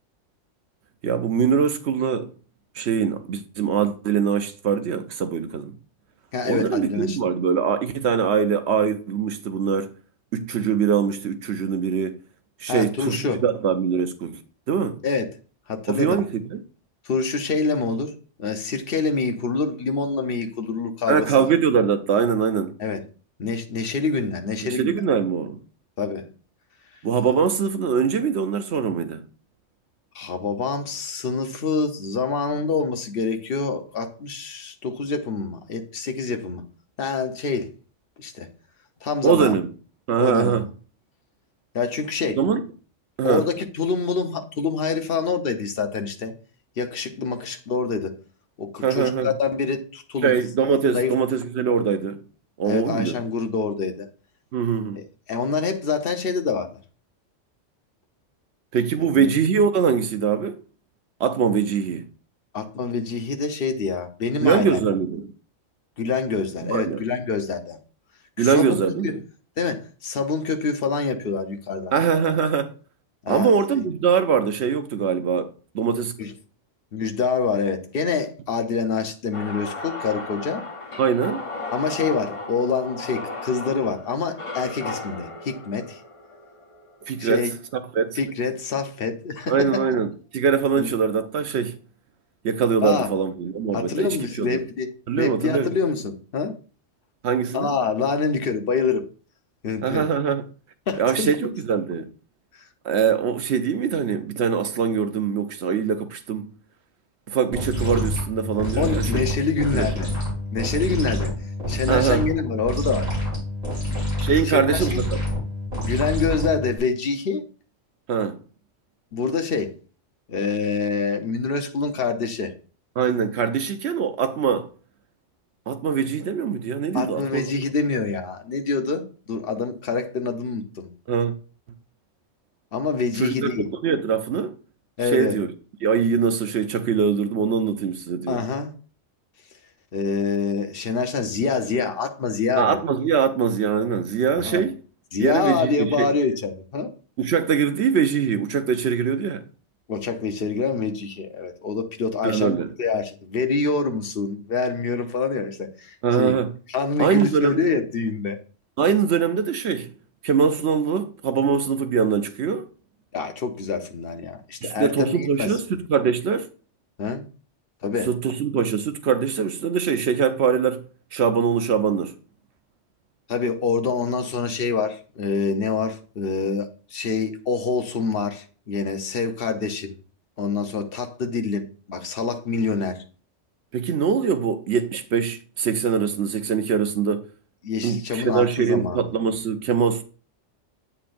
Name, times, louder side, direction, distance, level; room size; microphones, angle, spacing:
voice 1, 1.0-2.3 2.8-5.7 6.4-9.9 10.3-12.2 12.6-14.4 14.7-15.0 15.9-16.6 21.1-22.7 24.6-25.6 27.0-29.2 39.2-39.7 40.1-40.6 42.4-42.6 43.2-43.4 48.8-49.3 50.2-52.2 52.6-53.1 54.5-55.0 58.7-60.6 61.2-62.0 64.4-65.3 66.6-67.0 68.4-69.2 71.9-72.7 73.3-76.2 81.0-81.4 87.1-87.4 87.9-88.2 89.5-91.8 92.4-94.6 95.1-95.7 97.2-97.7 99.8-100.4 101.0-102.1 102.8-106.5 107.3-109.2 109.7-110.0 111.9-112.2 114.2-115.2 118.1-118.4 123.0-124.7 125.7-127.5 131.1-131.3 133.2-133.5 133.8-134.6 135.1-135.5 135.8-138.4 142.6-144.7 145.2-146.1 147.2-149.4 152.2-152.7 156.0-156.5 157.0-157.6 158.8-159.9 160.2-162.7 164.6-166.5 168.1-170.8 171.1-172.2 183.7-187.2 187.8-190.0, right 7 dB, 70° right, 0.9 m, -22 dB
voice 2, 6.3-7.2 12.7-13.4 15.0-15.3 15.7-16.2 17.0-18.1 18.4-21.5 22.8-23.0 23.4-24.9 26.0-26.3 30.1-36.6 37.0-37.7 38.2-38.5 39.0-39.6 40.2-40.7 41.7-42.4 43.2-46.3 46.8-48.2 48.6-50.3 50.9-51.1 52.6-54.1 54.9-56.8 59.1-59.3 62.5-64.8 66.0-67.8 68.4-69.1 69.6-71.9 73.2-73.8 76.2-76.3 76.9-80.7 81.7-86.0 87.2-87.5 88.2-89.8 90.7-90.9 92.8-93.1 93.7-94.9 95.2-96.6 97.5-99.1 99.6-100.0 100.9-101.3 102.5-102.7 108.8-110.1 110.5-111.4 111.7-113.1 114.1-115.0 115.7-117.4 119.1-119.8 120.3-122.5 126.9-130.9 132.7-133.7 135.0-135.4 138.3-138.7 139.9-142.8 144.3-144.6 145.1-146.9 149.9-156.3 156.7-158.4 163.1-165.6 167.0-167.2 167.8-168.1 173.3-180.0 180.4-183.0 187.6-189.1, left 5 dB, 55° left, 1.0 m, -26 dB
sound 1, 79.3-87.5, left 3 dB, 30° left, 0.7 m, -35 dB
sound 2, 107.5-116.8, left 1 dB, 35° right, 3.9 m, -27 dB
8.3 x 5.6 x 2.6 m
omnidirectional pair, 1.2 m